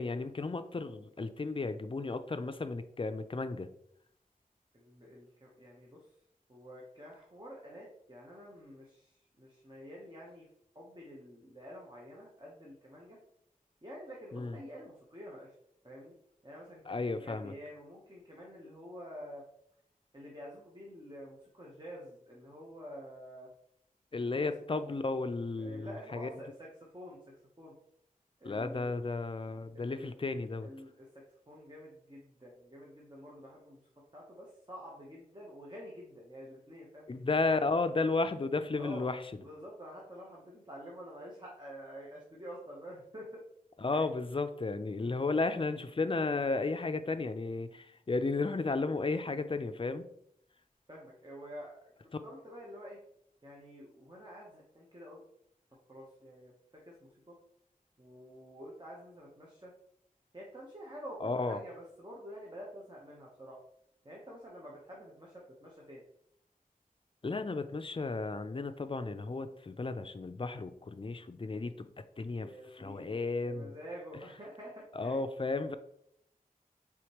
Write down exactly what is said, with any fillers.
يعني يمكن هم اكتر آلتين بيعجبوني اكتر مثلا من الك... من الكمانجا. ال- الك... يعني بص، هو كحوار آلات يعني أنا مش مش ميال يعني في حبي لل- لآلة معينة قد الكمانجا. يعني لكن بص، امم. أي آلة موسيقية أنا قشطة، فاهمني؟ يعني مثلا ك... ايوه يعني فاهمك. بيانو، ممكن كمان اللي هو اللي بيعزفوا بيه الموسيقى الجاز، اللي هو اللي هي اسمه، الطبلة لا اللي هو والحاجات س- دي. ساكسفون ساكسفون لا ده ال... ده ده ال... ليفل ال... تاني دوت. ال- الساكسفون جامد جدا جامد جدا برضه، بحب الموسيقى بتاعته، بس صعب جدا وغالي جدا يعني الاتنين، فاهم؟ ده يعني اه ده لوحده ده في ليفل اه الوحش ده. بالظبط، انا حتى لو حبيت اتعلمه انا معيش حق اشتريه اصلا، فاهم؟ اه بالظبط، يعني اللي هو لا احنا هنشوف لنا اي حاجة تانية يعني، يعني نروح نتعلموا اي حاجة تانية، فاهم؟ فاهمك. هو كنت طب قلت بقى اللي هو ايه، يعني وانا قاعد زهقان كده قلت طب خلاص، يعني فاكس موسيقى، وقلت عايز انزل اتمشى. هي التمشية حلوة وكل حاجة، اه بس برضه يعني بدأت ازهق منها بصراحة. يعني انت مثلا لما بتحب تتمشى بتتمشى فين؟ لا انا بتمشى عندنا طبعا هنا هو في البلد عشان البحر والكورنيش والدنيا دي بتبقى الدنيا يا في ديني يا روقان. مزاجه. اه فاهم.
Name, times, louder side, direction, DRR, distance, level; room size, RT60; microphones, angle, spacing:
voice 1, 0.0-3.7 14.3-14.6 16.9-17.5 24.1-26.3 28.4-30.7 37.1-39.2 43.8-50.1 52.1-52.2 61.2-61.6 67.2-71.9 72.2-73.7 74.9-75.8, left 3 dB, 35° left, 10 dB, 0.4 m, -33 dB
voice 2, 4.7-6.0 6.5-9.1 9.4-10.4 10.7-13.2 13.8-15.5 15.8-16.1 16.4-19.4 20.1-23.5 24.4-25.1 25.6-27.8 28.4-28.9 29.7-30.1 30.6-33.8 34.1-37.1 37.5-37.6 38.8-39.1 39.4-43.4 43.9-44.0 50.9-51.9 52.2-53.0 53.4-55.2 55.9-56.5 56.9-57.3 58.0-59.7 60.3-63.6 64.0-66.0 72.4-75.2, equal, 30° right, -3 dB, 1.0 m, -48 dB
4.9 x 3.5 x 3.0 m, 0.71 s
wide cardioid pair, 50°, 15 cm